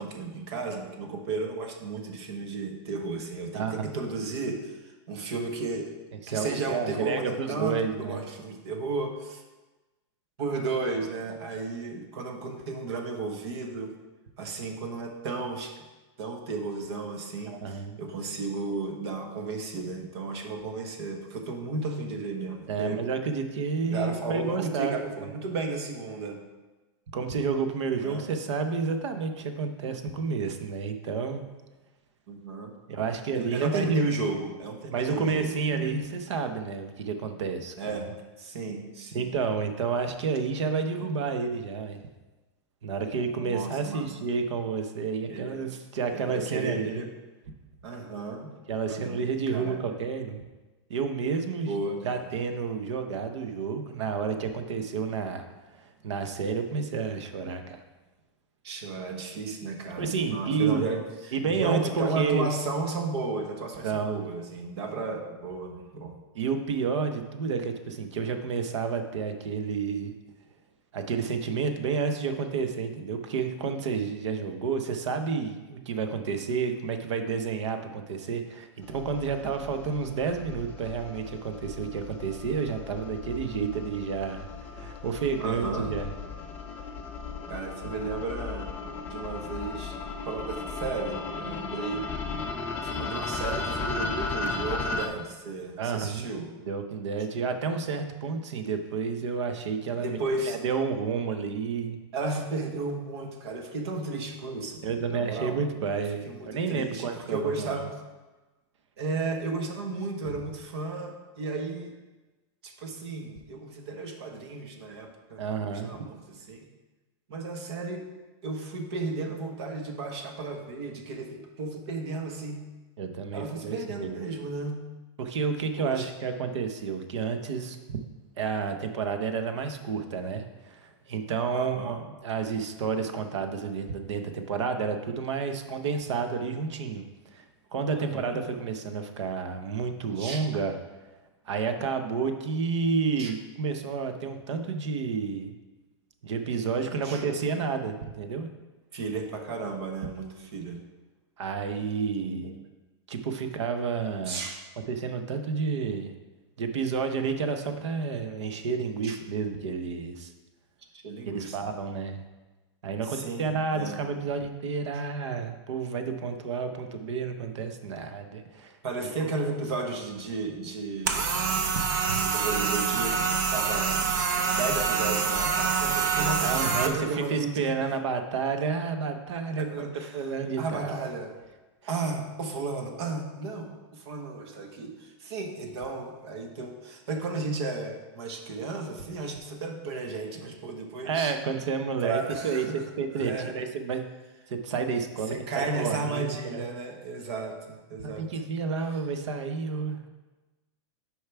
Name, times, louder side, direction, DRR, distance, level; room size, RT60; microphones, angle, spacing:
voice 1, 0.0-6.0 6.3-9.4 10.4-13.9 14.4-15.7 16.2-23.0 23.8-26.4 28.0-28.3 32.3-32.7 33.3-36.0 37.8-38.1 38.4-39.3 43.4-44.1 45.3-45.6 46.1-47.1 47.8-48.5 48.9-49.2 49.5-49.8 51.6-52.3 58.6-66.2 85.4-85.9 87.5-88.7 89.1-90.0 90.2-92.1 92.8-96.5 99.9-100.6 102.1-105.6 106.0-107.9 109.0-111.9 112.6-115.4 115.7-116.7 117.3-118.1 118.4-122.6 123.3-124.8 125.8-126.0 131.5-132.0 137.9-138.4 140.2-140.4 143.2-143.3 147.0-147.2 148.9-150.8 152.1-152.5 154.3-154.6 159.0-159.1 160.9-161.7 163.1-164.0 168.8-171.2 172.1-174.0 174.5-177.8 179.6-180.3 180.6-181.3 181.9-191.3 192.0-192.8 193.1-193.5 195.3-198.3, right 3 dB, 65° right, 4 dB, 1.1 m, -34 dB
voice 2, 3.5-3.9 6.2-8.2 17.5-18.0 22.7-25.3 27.1-31.4 32.9-34.0 34.9-37.9 39.1-42.0 42.8-47.0 48.7-50.4 50.9-51.7 52.0-55.4 55.7-57.8 60.0-60.9 61.3-62.5 63.8-64.3 66.3-70.1 70.9-86.1 95.8-96.3 96.7-102.0 104.8-107.7 115.4-115.9 123.0-124.1 125.2-128.0 128.4-137.4 137.7-140.8 141.5-145.5 146.2-148.5 151.4-152.5 153.1-154.4 154.9-156.1 156.6-160.3 161.3-162.2 162.8-168.8 172.1-172.2 176.4-181.1 181.8-181.9 191.0-194.1 194.5-196.7 198.0-200.1, right 5 dB, 80° right, 7 dB, 0.8 m, -30 dB
sound 1, 78.8-95.1, left 4 dB, 10° left, 0.4 m, -36 dB
sound 2, 171.1-176.9, right 6 dB, 40° right, 0.6 m, -26 dB
6.6 x 4.7 x 4.6 m, 1.2 s
supercardioid pair, 170°, 15 cm